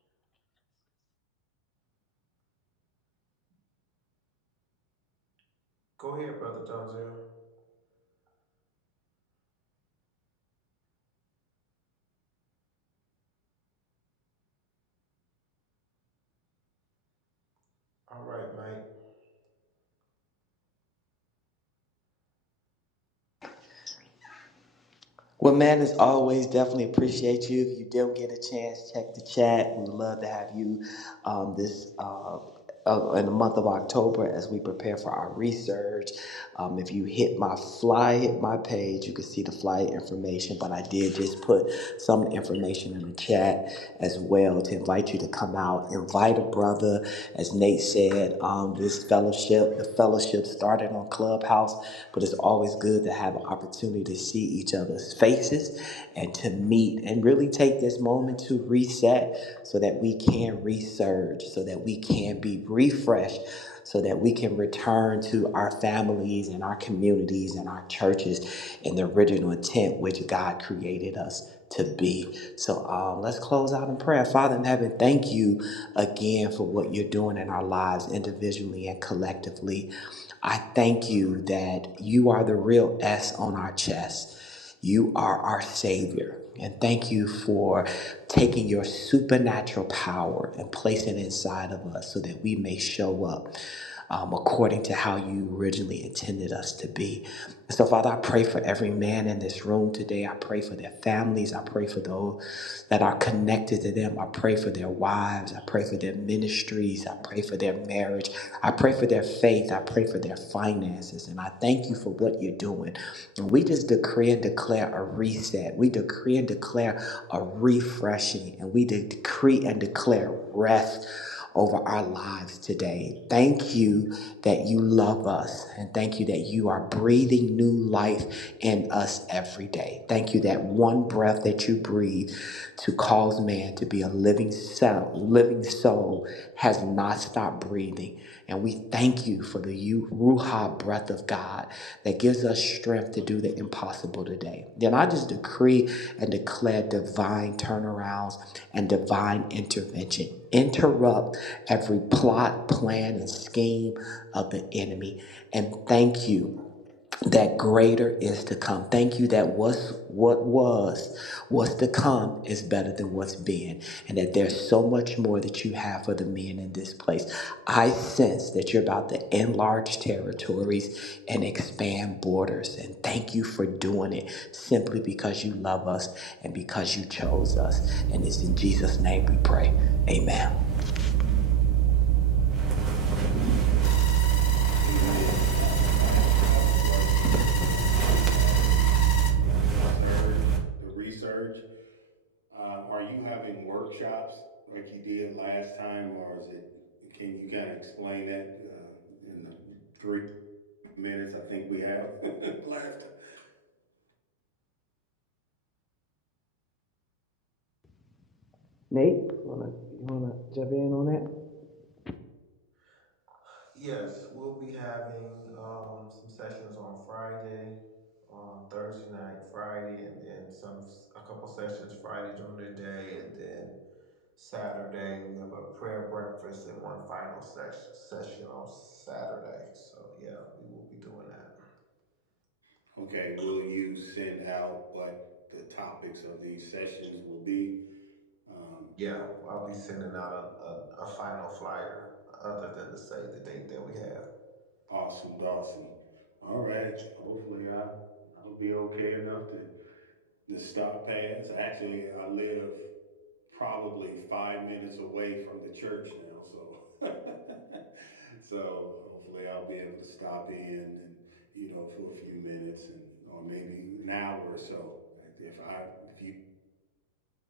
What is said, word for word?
Go ahead, Brother Denzel. All right, Mike. Well, man, as always, definitely appreciate you. If you don't get a chance, check the chat. We'd love to have you um, this uh, uh, in the month of October as we prepare for our research. Um, if you hit my fly, hit my page, you can see the flight information. But I did just put some information in the chat as well to invite you to come out. Invite a brother, as Nate said. Um, this fellowship, the fellowship started on Clubhouse, but it's always good to have an opportunity to see each other's faces and to meet and really take this moment to reset so that we can resurge, so that we can be refreshed, so that we can return to our families and our communities and our churches in the original intent which God created us to be. So um, let's close out in prayer. Father in heaven, thank you again for what you're doing in our lives individually and collectively. I thank you that you are the real S on our chest. You are our Savior. And thank you for taking your supernatural power and placing it inside of us so that we may show up um, according to how you originally intended us to be. So, Father, I pray for every man in this room today. I pray for their families. I pray for those that are connected to them. I pray for their wives. I pray for their ministries. I pray for their marriage. I pray for their faith. I pray for their finances. And I thank you for what you're doing. And we just decree and declare a reset. We decree and declare a refreshing. And we decree and declare rest over our lives today. Thank you that you love us, and thank you that you are breathing new life in us every day. Thank you that one breath that you breathe to cause man to be a living soul, living soul has not stopped breathing. And we thank you for the Ruha breath of God that gives us strength to do the impossible today. Then I just decree and declare divine turnarounds and divine intervention. Interrupt every plot, plan, and scheme of the enemy. And thank you that greater is to come. Thank you that what's, what was, what's to come is better than what's been. And that there's so much more that you have for the men in this place. I sense that you're about to enlarge territories and expand borders. And thank you for doing it simply because you love us and because you chose us. And it's in Jesus' name we pray. Amen. Workshops like you did last time, or is it, can you kind of explain that uh, in the three minutes I think we have left? Nate, you wanna, you wanna jump in on that? Yes, we'll be having um, some sessions on Friday, on Thursday night, Friday, and then some a couple sessions Friday during the day, and then Saturday we have a prayer breakfast and one final ses- session on Saturday. So yeah, we will be doing that. Okay, will you send out what the topics of these sessions will be? Um, yeah, I'll be sending out a, a, a final flyer other than to say the date that we have. Awesome, Dawson. All right, hopefully I, I'll be okay enough to, to stop past. Actually, I live probably five minutes away from the church now, so so hopefully I'll be able to stop in and you know for a few minutes and or maybe an hour or so. If I if you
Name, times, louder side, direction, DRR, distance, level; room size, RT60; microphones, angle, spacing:
voice 1, 6.0-7.2 18.1-18.8 105.6-105.7 108.2-108.3 212.8-213.0 213.4-217.8 218.3-223.7 224.4-231.7 233.5-233.6 239.0-242.1 242.4-244.3, right 3 dB, 35° right, 0 dB, 1.3 m, -40 dB
voice 2, 23.4-24.0 24.2-24.5 25.4-32.4 32.9-71.4 71.7-156.5 157.1-181.1 208.9-211.3, left 2 dB, 10° left, 9 dB, 0.4 m, -26 dB
sound 1, 177.2-190.6, right 8 dB, 15° right, 0.9 m, -23 dB
sound 2, 183.8-189.3, left 3 dB, 45° left, 0.7 m, -34 dB
voice 3, 184.8-189.1 189.4-192.0 192.5-194.4 194.7-196.6 197.0-200.2 201.0-203.5 232.9-235.2 235.5-238.0 238.5-238.9 244.9-245.9 246.4-247.9 248.3-250.1 250.5-252.9 253.5-266.3, right 3 dB, 80° right, 3 dB, 0.7 m, -36 dB
7.6 x 2.7 x 2.5 m, 1.3 s
figure-of-eight pair, 90°, 0 cm